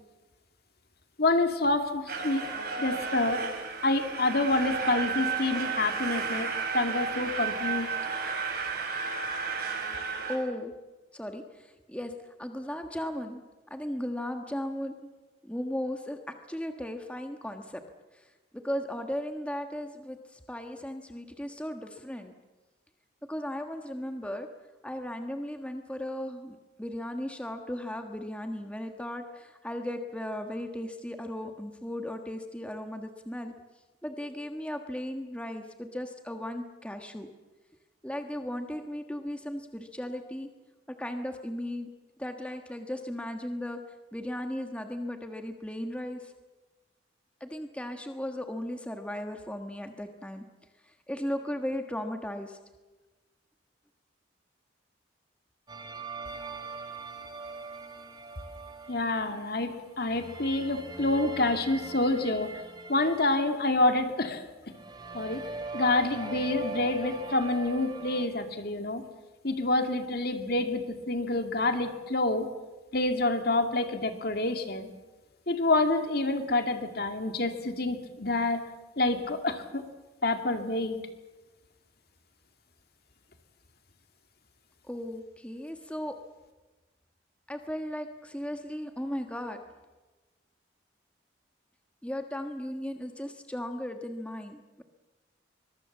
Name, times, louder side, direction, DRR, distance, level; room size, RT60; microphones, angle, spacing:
voice 1, 1.2-2.5 2.8-3.4 3.8-8.2 58.9-62.5 62.9-64.5 65.1-65.4 65.7-69.0 69.4-72.5 72.9-74.9 75.5-78.7 79.0-79.8 80.2-81.0, left 2 dB, 50° left, 6 dB, 2.3 m, -27 dB
sound 1, 2.1-10.4, right 5 dB, 50° right, 5.5 m, -33 dB
voice 2, 10.3-10.7 11.1-12.1 12.4-13.4 13.7-14.9 15.4-17.8 18.1-22.3 23.3-24.5 24.8-33.5 34.0-37.3 38.0-40.5 40.9-41.9 42.2-43.8 44.1-46.3 47.4-50.4 50.8-52.6 84.8-86.2 87.5-89.6 92.0-94.8, left 1 dB, 5° left, 5 dB, 1.4 m, -36 dB
sound 2, 55.7-59.6 60.0-64.0 64.7-68.3, right 3 dB, 20° right, 3.0 m, -41 dB
24.0 x 22.0 x 7.3 m, 1.2 s
head